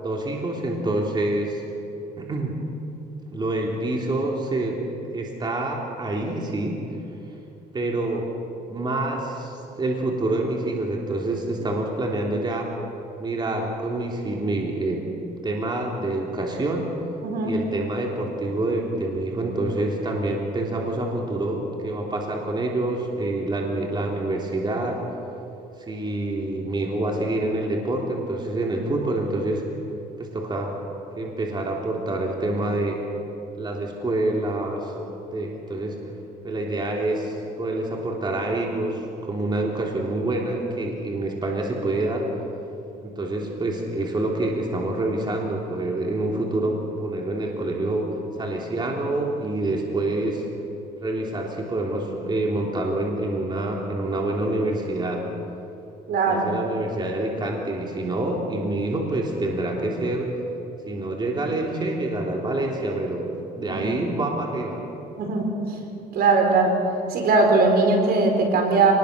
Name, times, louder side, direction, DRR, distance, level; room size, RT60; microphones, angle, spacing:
voice 1, 0.0-1.6 2.2-2.6 3.3-4.8 5.1-6.8 7.7-8.3 8.7-12.7 13.2-15.1 15.4-16.9 17.4-25.0 25.9-29.6 30.2-30.7 31.2-33.0 33.6-34.9 35.3-36.0 36.4-42.3 43.0-48.1 48.4-50.5 51.0-55.2 56.3-60.3 60.9-63.3 63.5-64.8, right 2 dB, 25° right, 0 dB, 3.2 m, -27 dB
voice 2, 56.1-56.5 63.7-63.8 65.2-65.5 66.1-66.7 67.1-68.9, right 3 dB, 65° right, 3 dB, 4.7 m, -19 dB
27.5 x 20.0 x 6.7 m, 3.0 s
cardioid pair, 110°, 17 cm